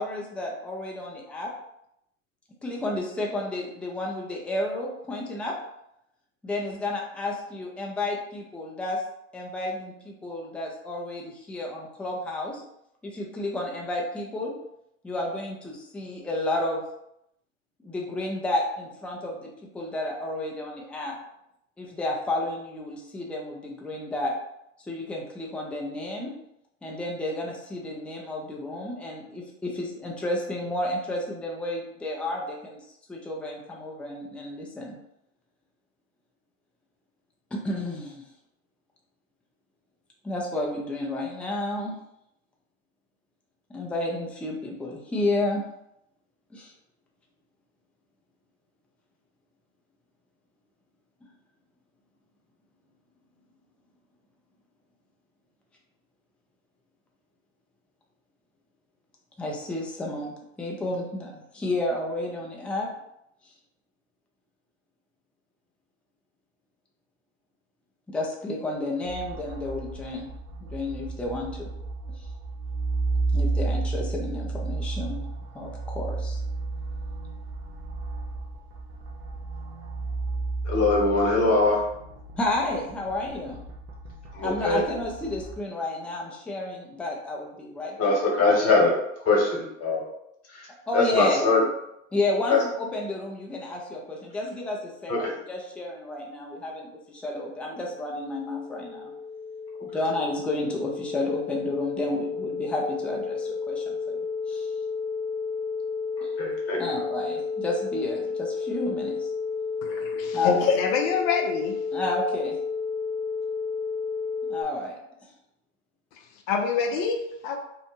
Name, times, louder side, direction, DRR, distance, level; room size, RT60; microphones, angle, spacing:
voice 1, 0.0-1.5 2.6-5.6 6.4-9.0 9.3-12.6 13.0-14.5 15.0-16.8 17.8-21.2 21.8-24.3 24.8-26.4 26.8-35.0 37.5-38.2 40.2-42.0 43.7-45.6 46.5-46.7 59.4-62.9 68.1-70.3 70.6-71.7 73.3-75.2 75.5-76.4 82.4-83.6 84.4-88.1 88.4-88.5 90.9-91.5 92.1-99.1 99.9-104.7 106.2-106.3 106.8-109.3 110.3-110.6 111.9-112.6 114.5-114.9, left 2 dB, 5° left, -1 dB, 0.4 m, -31 dB
sound 1, 69.1-85.6, right 3 dB, 40° right, 0.6 m, -32 dB
voice 2, 80.6-81.8 84.3-84.8 88.0-88.9 89.2-90.0 90.5-90.7 90.9-91.6 92.5-92.6 95.1-95.2 106.4-106.8, left 3 dB, 40° left, -2 dB, 1.2 m, -22 dB
sound 2, 97.6-114.6, left 5 dB, 85° left, 0.8 m, -32 dB
voice 3, 109.8-111.8 116.5-117.6, left 6 dB, 55° left, 3 dB, 0.5 m, -26 dB
2.8 x 2.1 x 2.9 m, 0.78 s
hypercardioid pair, 85°, 39 cm